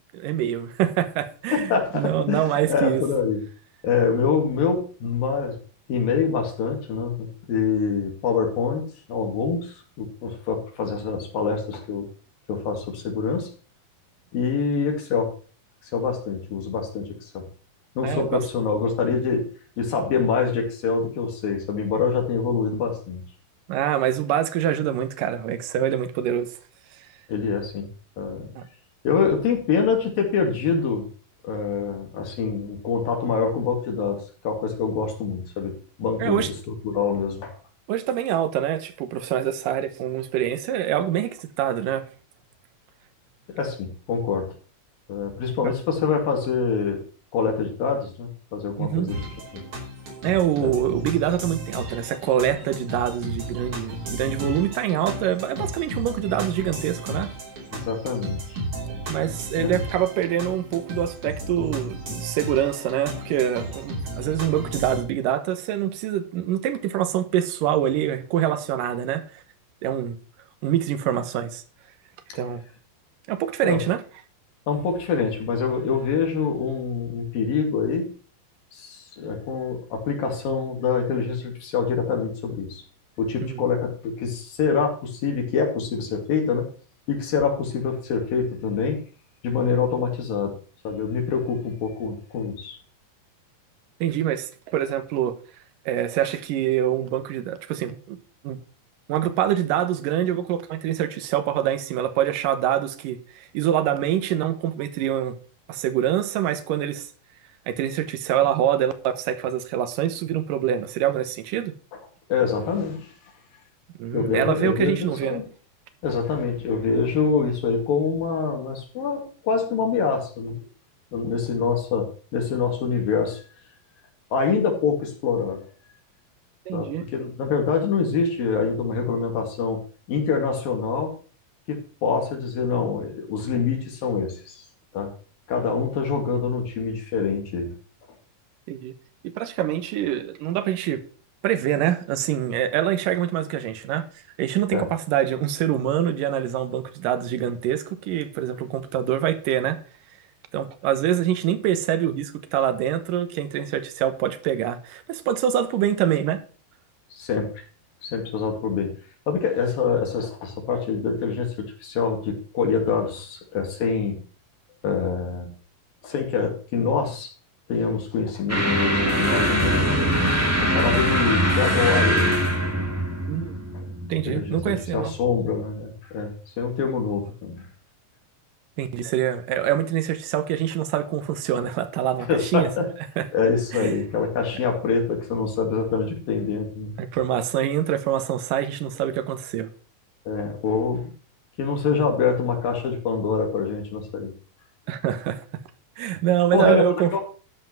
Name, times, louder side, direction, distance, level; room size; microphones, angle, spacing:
voice 1, 0.1-3.0 18.0-18.7 23.7-26.5 28.6-28.7 36.2-36.5 37.9-42.1 45.6-45.7 48.8-49.1 50.2-57.3 59.1-69.2 69.8-70.2 70.6-71.6 72.4-72.6 73.3-74.0 83.4-83.6 94.0-95.4 95.9-98.2 98.4-98.6 99.1-105.4 105.7-107.1 107.7-111.7 114.0-115.4 126.7-127.1 138.7-138.9 139.2-141.0 141.4-144.0 144.4-149.8 150.5-156.4 173.3-173.6 174.1-175.1 178.8-182.7 183.2-183.3 183.7-184.0 187.0-189.7 194.9-195.4 196.0-197.2, right 11 dB, 75° right, 2.6 m, -25 dB
voice 2, 1.5-3.4 3.8-5.6 5.9-8.8 9.1-12.1 12.5-13.5 14.3-15.3 15.9-17.1 17.3-17.4 18.0-19.5 19.8-23.2 27.3-27.9 28.2-28.5 29.0-31.1 31.4-36.5 36.8-37.5 43.5-44.5 45.1-47.0 47.3-49.3 49.5-49.6 50.6-50.7 57.7-58.6 59.6-59.7 72.3-72.4 73.6-73.8 74.7-78.1 78.7-82.8 83.2-86.7 87.1-89.0 89.4-90.5 90.8-92.8 112.3-113.1 114.1-115.5 116.0-120.6 121.1-123.4 124.3-125.6 126.7-129.8 130.1-131.1 131.7-134.6 134.9-135.1 135.5-137.7 144.7-144.9 157.1-157.5 158.0-158.9 159.3-164.2 164.8-165.5 166.0-167.3 167.7-170.1 170.6-172.5 174.3-177.7 182.3-182.9 183.3-186.9 190.3-191.1 191.6-194.3 196.5-197.2, left 6 dB, 80° left, 4.1 m, -25 dB
sound 1, 49.1-65.0, right 1 dB, 45° right, 4.2 m, -34 dB
sound 2, 168.5-174.9, equal, 5° right, 1.2 m, -22 dB
13.0 x 5.8 x 5.9 m
omnidirectional pair, 4.0 m